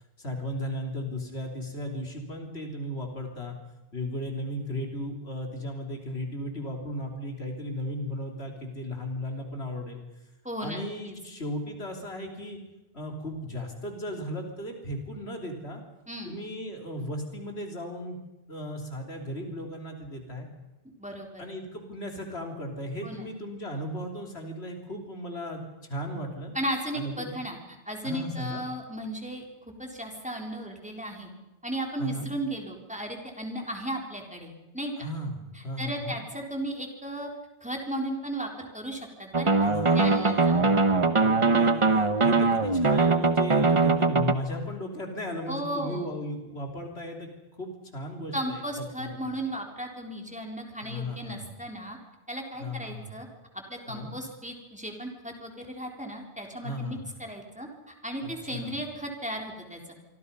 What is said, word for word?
साठवण झाल्यानंतर दुसऱ्या तिसऱ्या दिवशी पण ते तुम्ही वापरता. वेगवेगळे नवीन क्रिएटिव्ह अ, तिच्यामध्ये क्रिएटिव्हिटी वापरून आपली काहीतरी नवीन बनवता, की ते लहान मुलांना पण आवडेल. हो, आणि नक्कीच. शेवटी तर असं आहे, की अ, खूप जास्तच जर झालं तर ते फेकून न देता हं. तुम्ही अ, वस्तीमध्ये जाऊन अ, साध्या गरीब लोकांना ते देताय बरोबर आणि आहे. इतकं पुण्याचं काम करताय. हे हो तुम्ही ना. तुमच्या अनुभवातून सांगितलं हे खूप मला छान वाटलं पण अजून एक आणि बघा ना, अजून हां, एक सांगा. अ, म्हणजे खूपच जास्त अन्न उरलेलं आहे आणि आपण हां, हां. विसरून गेलो का अरे ते अन्न आहे आपल्याकडे, नाही का? हां. हां, हां, तर हां. त्याचं तुम्ही एक अ, खत म्हणून पण वापर करू शकतात बरं का, त्या अन्नाचा. बरोबर आहे ना. हे तर किती छान आहे ना, म्हणजे हे तर माझ्या पण डोक्यात नाही आलं. म्हणजे तुम्ही वा हो. वापरताय तर खूप छान गोष्ट आहे कंपोस्ट खत खत म्हणून. म्हणून वापरा तुम्ही. जे अन्न हां, हां, खाण्यायोग्य हां, हां. नसतं ना, त्याला काय हां, हां, हां. करायचं, आपलं हां. कंपोस्ट पीत जे पण खत वगैरे राहतं ना, हां, त्याच्यामध्ये हां. मिक्स करायचं आणि ते अच्छा. सेंद्रिय खत तयार होतं त्याचं.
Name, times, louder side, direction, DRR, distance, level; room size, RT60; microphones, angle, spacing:
voice 1, 0.2-3.6 3.9-10.0 10.6-12.6 12.9-15.8 16.2-18.2 18.5-20.5 21.4-25.6 25.9-26.5 26.9-27.4 28.0-28.6 32.0-32.3 35.0-36.2 39.6-41.8 42.2-47.3 47.6-49.3 50.8-51.6 52.6-53.2 53.9-54.1 56.6-57.1 58.2-58.8, equal, 85° left, 2 dB, 3.9 m, -36 dB
voice 2, 10.4-11.2 16.1-16.4 21.0-21.4 23.0-23.3 26.5-29.4 29.8-31.3 31.6-35.1 35.5-37.3 37.6-39.7 39.9-40.6 45.5-46.1 48.3-52.0 52.3-53.3 53.5-59.8, right 1 dB, 5° right, 1 dB, 4.0 m, -35 dB
sound 1, 39.3-44.3, right 3 dB, 30° right, 1.1 m, -22 dB
26.5 x 25.0 x 5.6 m, 0.97 s
omnidirectional pair, 1.1 m